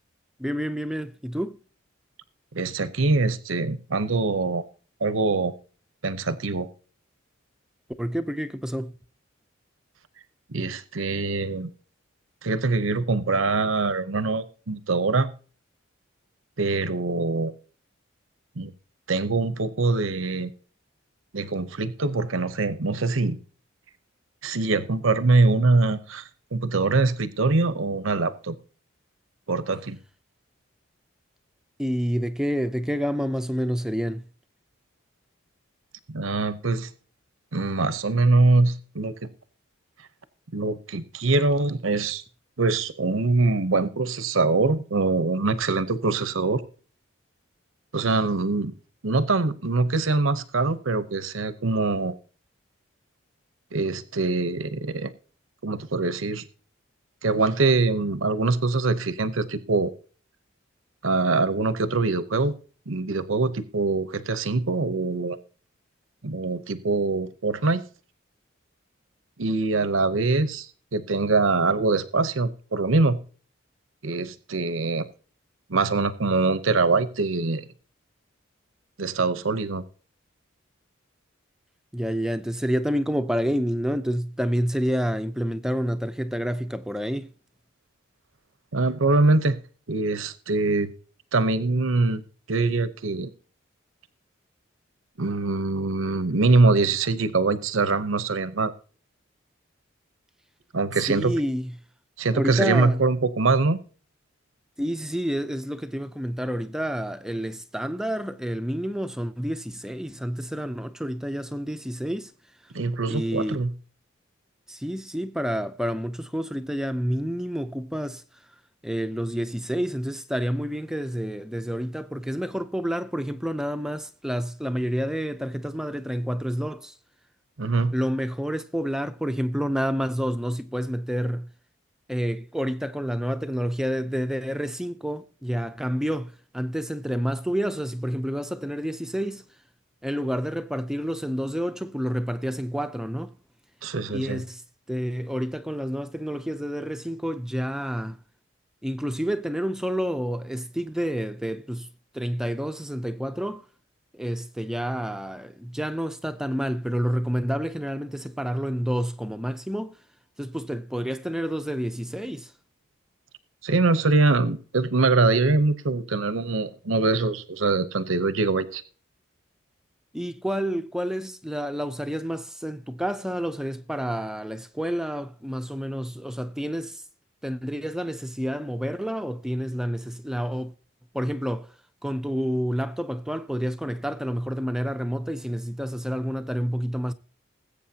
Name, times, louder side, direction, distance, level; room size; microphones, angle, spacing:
voice 1, 0.4-1.6 8.0-8.9 31.8-34.2 81.9-87.3 101.0-101.7 102.3-103.0 104.8-112.3 112.6-112.7 113.1-113.6 114.7-118.5 118.8-127.0 127.9-131.5 132.1-139.4 140.0-143.3 144.1-148.2 148.8-151.9 152.1-153.6 154.1-160.0 160.4-162.5 170.1-177.0 177.4-180.7 181.1-187.1, equal, 5° right, 0.5 m, -29 dB
voice 2, 2.5-4.6 5.0-5.5 6.0-6.7 10.5-11.7 12.4-15.3 16.6-17.5 18.6-18.7 19.1-20.5 21.3-23.4 24.4-28.6 29.5-30.0 36.1-36.9 37.5-39.1 40.5-42.2 42.6-46.6 47.9-48.7 49.0-52.1 53.7-55.1 55.6-56.4 57.2-59.9 61.0-62.5 62.9-65.4 66.2-67.8 69.4-73.2 74.0-75.1 75.7-77.6 79.0-79.8 88.7-89.6 89.9-90.9 91.3-92.2 92.5-93.3 95.2-98.7 100.7-101.3 102.2-103.8 112.7-113.7 127.6-127.9 143.8-144.4 163.6-168.8, right 3 dB, 80° right, 0.8 m, -23 dB
20.5 x 8.3 x 2.8 m
head